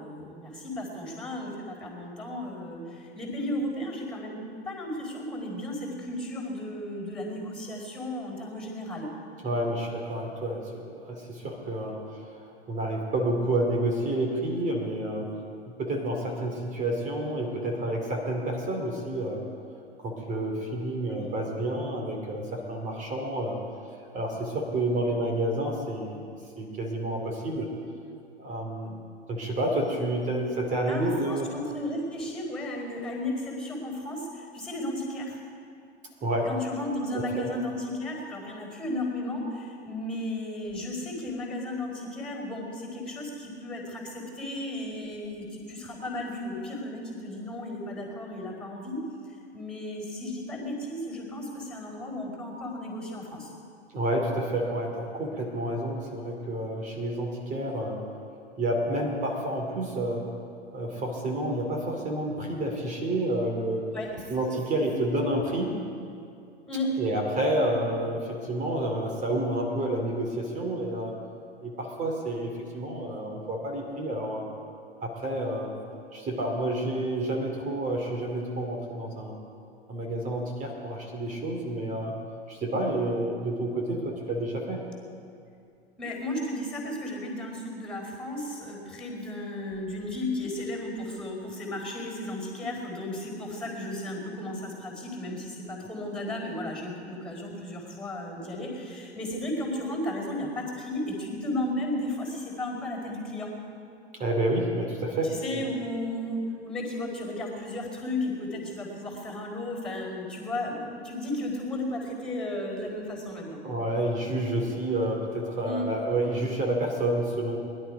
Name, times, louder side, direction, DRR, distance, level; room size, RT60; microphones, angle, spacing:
voice 1, 0.0-9.1 21.0-21.3 30.9-35.4 36.5-49.0 49.5-53.5 63.9-64.2 66.7-66.9 86.0-103.5 105.4-113.6 115.6-115.9, left 1 dB, 5° left, -1 dB, 4.2 m, -34 dB
voice 2, 9.4-12.4 12.7-15.3 15.7-19.4 20.0-23.6 24.1-26.2 26.6-27.7 28.4-29.0 29.3-31.5 36.2-36.5 37.1-37.6 53.9-58.0 58.6-60.3 60.7-63.9 64.3-65.8 67.0-71.2 71.6-74.5 75.0-75.8 76.1-79.4 79.9-82.2 82.5-84.9 104.2-105.6 113.6-117.6, right 1 dB, 25° right, 1 dB, 2.7 m, -29 dB
21.0 x 11.5 x 5.1 m, 2.4 s
figure-of-eight pair, 95°, 33 cm